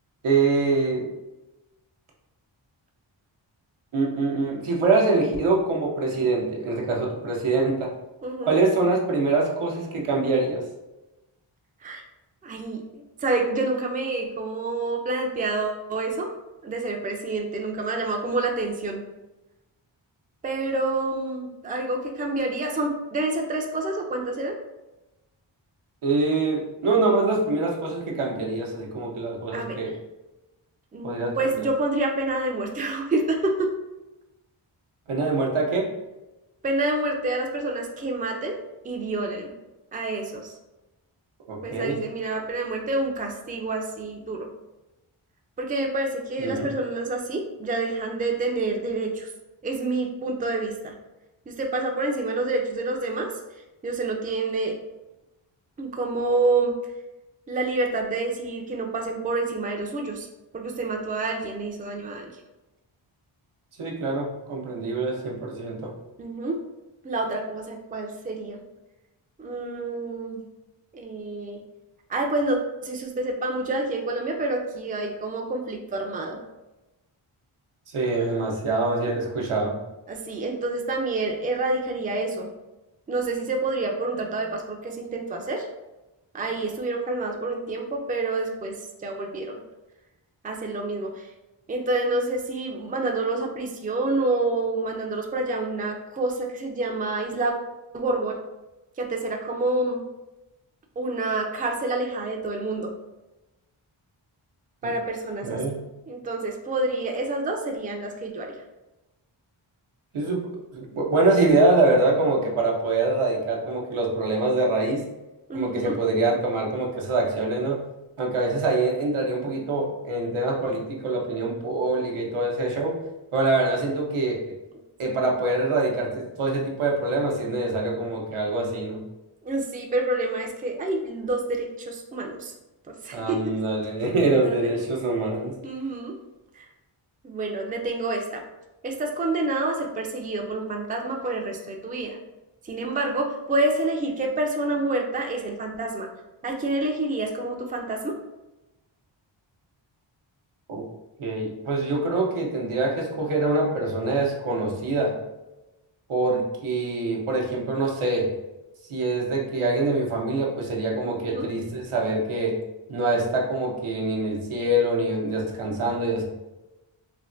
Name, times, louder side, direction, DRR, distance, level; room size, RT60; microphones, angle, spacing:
voice 1, 0.2-1.1 3.9-7.9 8.4-10.6 26.0-30.0 31.0-31.5 35.1-35.9 41.5-42.0 46.4-46.7 63.8-65.9 77.9-79.8 105.4-105.8 110.1-110.5 110.7-115.0 115.5-117.8 118.2-123.0 123.3-124.6 125.0-129.0 133.1-135.5 150.7-150.8 151.2-155.2 156.1-158.3 158.9-162.6 162.9-166.2, right 2 dB, 80° right, -1 dB, 0.7 m, -24 dB
voice 2, 8.2-8.5 11.8-12.0 12.4-16.3 16.6-19.0 20.4-24.5 29.5-29.8 30.9-33.7 36.6-38.6 38.8-39.5 39.9-40.5 41.6-44.5 45.6-49.3 49.6-50.9 51.5-53.3 53.8-54.7 55.8-56.7 57.5-60.3 60.5-62.3 64.8-64.9 66.2-66.6 67.0-68.6 69.4-70.4 70.9-71.6 72.1-76.4 78.7-78.8 80.1-82.5 83.1-85.7 86.3-88.8 89.0-89.6 90.4-91.3 91.7-97.5 97.9-98.3 99.0-100.0 101.0-102.9 104.8-105.6 106.1-108.5 115.5-115.9 129.4-132.5 133.0-133.4 134.4-134.6 135.6-136.1 136.6-136.7 137.2-138.4 138.8-142.2 142.6-146.1 146.4-148.1 161.3-161.5, right 2 dB, 20° right, 2 dB, 0.4 m, -28 dB
3.3 x 2.1 x 2.5 m, 1.0 s
cardioid pair, 50°, 50 cm